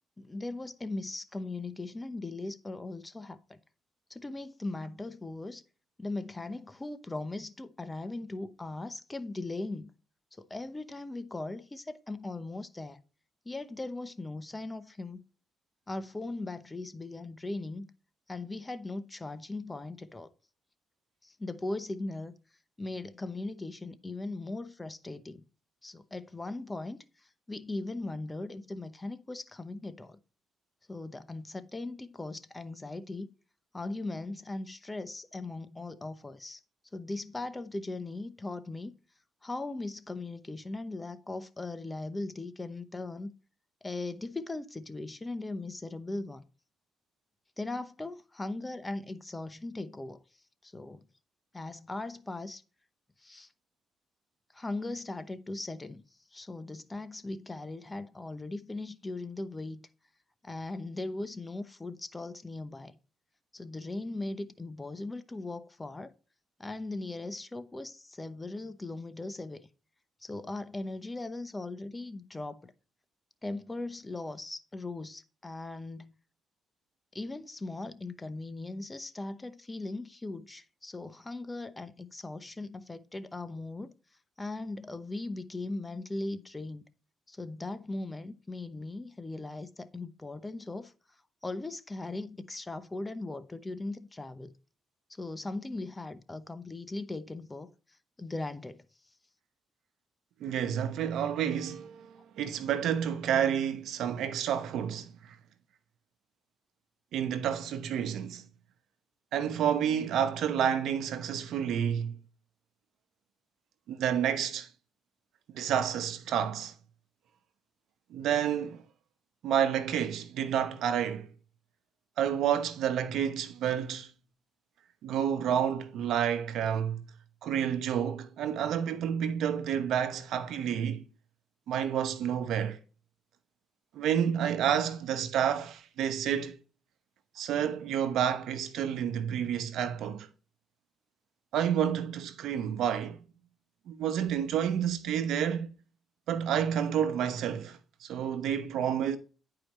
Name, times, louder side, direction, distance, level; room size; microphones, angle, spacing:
voice 1, 0.2-3.6 4.1-5.6 6.0-9.9 10.4-13.0 13.5-15.2 15.9-17.9 18.3-20.3 21.2-22.3 22.8-25.4 25.8-27.0 27.5-30.2 30.9-33.3 33.7-36.6 36.9-38.9 39.4-43.3 43.8-46.5 47.6-50.2 50.6-51.0 51.5-52.6 53.2-53.5 54.5-56.0 56.3-59.9 60.4-63.0 63.5-66.1 66.6-69.7 70.2-72.7 73.4-76.1 77.1-83.9 84.4-86.8 87.3-90.9 91.4-94.6 95.1-97.7 98.2-98.8, left 2 dB, 20° left, 0.8 m, -39 dB
voice 2, 100.4-105.4 107.1-108.4 109.3-112.2 113.9-114.7 115.5-116.7 118.1-118.8 119.4-121.3 122.2-124.1 125.0-127.0 127.4-131.0 131.7-132.8 133.9-136.6 137.4-140.3 141.5-143.2 143.9-145.7 146.3-149.2, right 9 dB, 80° right, 0.9 m, -29 dB
10.5 x 4.9 x 3.1 m
cardioid pair, 90°, 0 cm